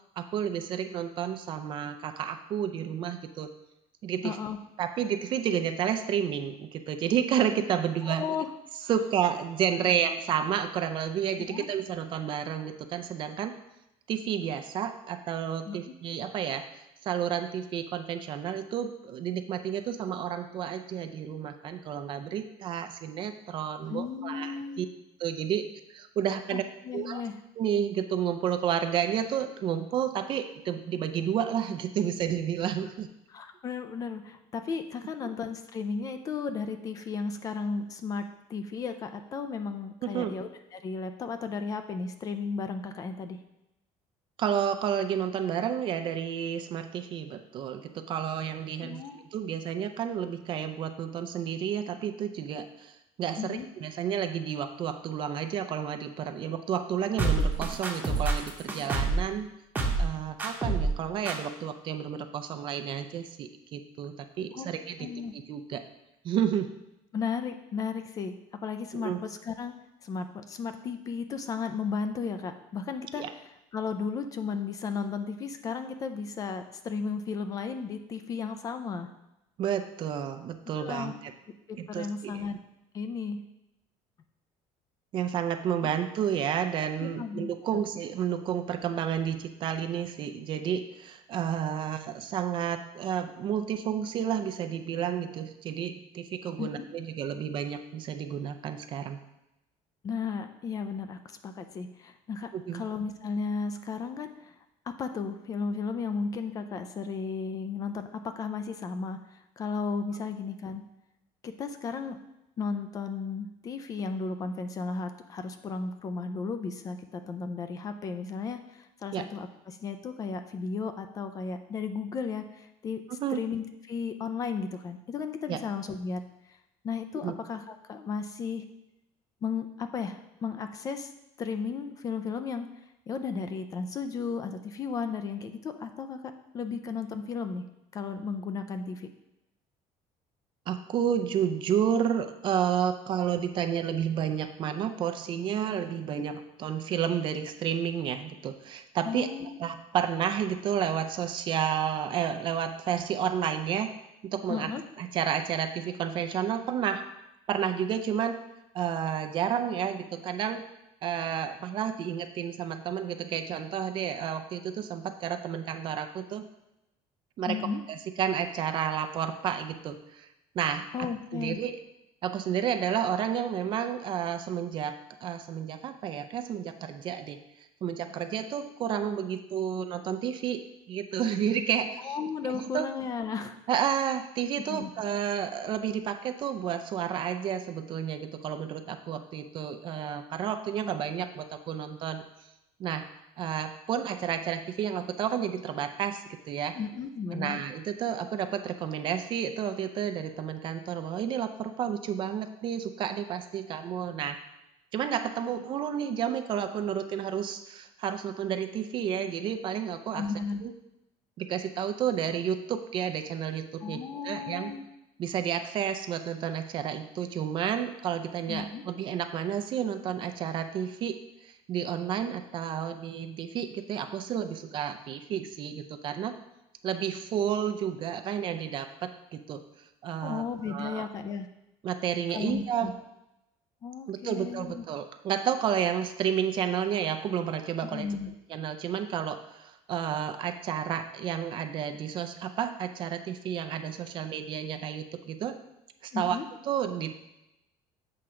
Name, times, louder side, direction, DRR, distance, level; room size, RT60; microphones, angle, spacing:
voice 1, 0.2-3.5 4.0-4.4 4.8-8.3 8.9-13.5 14.1-24.9 25.2-25.6 25.9-26.6 26.9-27.2 27.6-33.1 40.0-40.3 44.4-59.5 60.0-65.1 65.3-65.8 66.2-66.7 68.9-69.2 73.1-73.3 79.6-81.1 81.8-82.4 85.1-99.2 102.5-102.8 119.1-119.2 123.2-123.4 125.5-125.6 127.2-127.3 140.7-149.3 149.6-153.9 154.2-154.7 155.0-157.0 157.5-158.4 158.7-160.6 161.0-166.5 167.4-167.6 167.9-170.3 170.5-170.9 171.3-171.8 172.2-182.2 182.5-182.9 183.7-192.3 192.8-193.0 193.4-196.8 197.3-204.4 204.9-210.3 210.6-210.7 211.4-214.7 215.2-226.3 226.8-229.6 230.0-231.1 231.8-232.9 234.1-238.1 238.5-245.6 246.0-246.4 246.7-247.1, right 9 dB, 40° right, 8 dB, 0.4 m, -31 dB
voice 2, 4.2-4.6 8.1-8.5 8.8-8.9 9.8-9.9 11.5-11.7 15.7-15.8 23.9-24.8 26.5-27.4 33.3-43.4 48.8-49.2 53.4-53.7 64.5-64.7 65.0-65.3 67.1-69.7 70.0-73.2 73.7-79.1 80.8-81.1 81.7-82.6 82.9-83.4 85.8-85.9 87.0-87.5 96.6-96.8 100.0-104.5 104.9-110.8 111.4-112.2 112.6-123.0 123.3-126.2 126.5-126.6 126.8-128.6 129.4-131.1 131.4-132.7 133.1-137.7 137.9-139.1 146.2-146.3 149.0-149.6 154.5-154.8 167.5-167.8 170.9-171.6 182.0-183.6 184.7-184.9 196.7-197.6 210.2-210.6 213.8-214.8 218.5-218.8 230.2-231.5 232.3-232.9 233.8-234.8 237.8-238.3 246.1-246.4, left 5 dB, 30° left, 8 dB, 0.4 m, -34 dB
sound 1, 57.2-59.3 59.8-60.1 60.4-61.0 61.3-61.4, right 3 dB, 15° right, 0.9 m, -27 dB
7.7 x 3.7 x 5.6 m, 0.90 s
cardioid pair, 180°, 13 cm